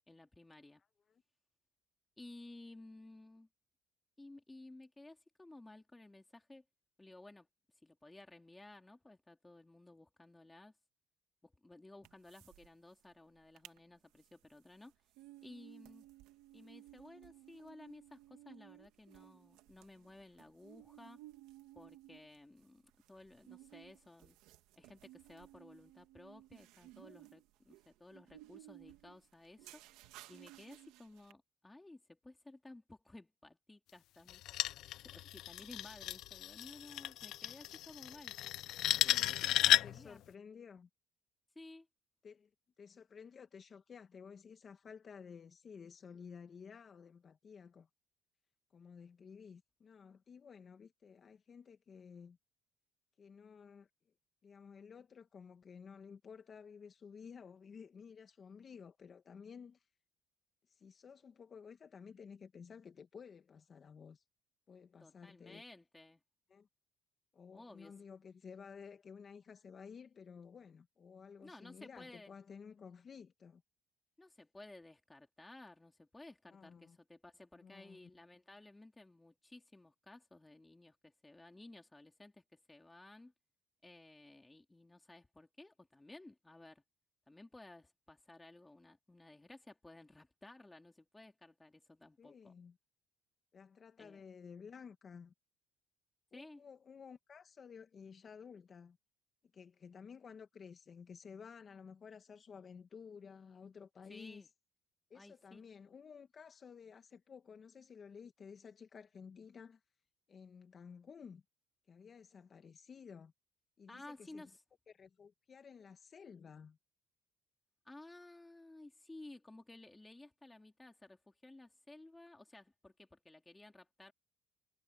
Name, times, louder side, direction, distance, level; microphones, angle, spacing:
voice 1, 0.1-0.8 2.2-3.5 4.2-6.6 7.0-7.5 7.8-10.7 11.4-14.9 15.4-16.1 16.5-21.2 21.8-24.4 24.8-29.8 30.3-34.4 35.0-38.4 38.9-40.2 41.6-41.9 65.0-66.2 67.5-68.0 71.4-72.3 74.2-83.3 83.8-86.8 87.3-92.5 94.0-94.2 96.3-96.6 104.1-104.5 105.1-105.6 113.9-114.6 117.9-124.1, left 2 dB, 10° left, 3.5 m, -56 dB
sound 1, 12.0-12.7 12.9-13.0 13.4-13.8 14.2-31.3, right 17 dB, 85° right, 2.2 m, -58 dB
sound 2, 34.3-40.1, left 14 dB, 70° left, 0.5 m, -34 dB
voice 2, 39.5-40.9 42.2-42.5 42.8-47.9 48.7-52.4 53.2-53.9 54.4-59.8 60.7-64.2 64.7-65.6 66.5-66.7 67.3-73.6 76.5-77.0 77.6-78.1 92.2-92.8 93.5-95.3 96.3-99.0 99.5-104.5 105.1-109.8 110.3-111.4 111.9-113.3 113.8-114.4 114.9-116.8, left 6 dB, 40° left, 1.8 m, -54 dB
cardioid pair, 100°, 0 cm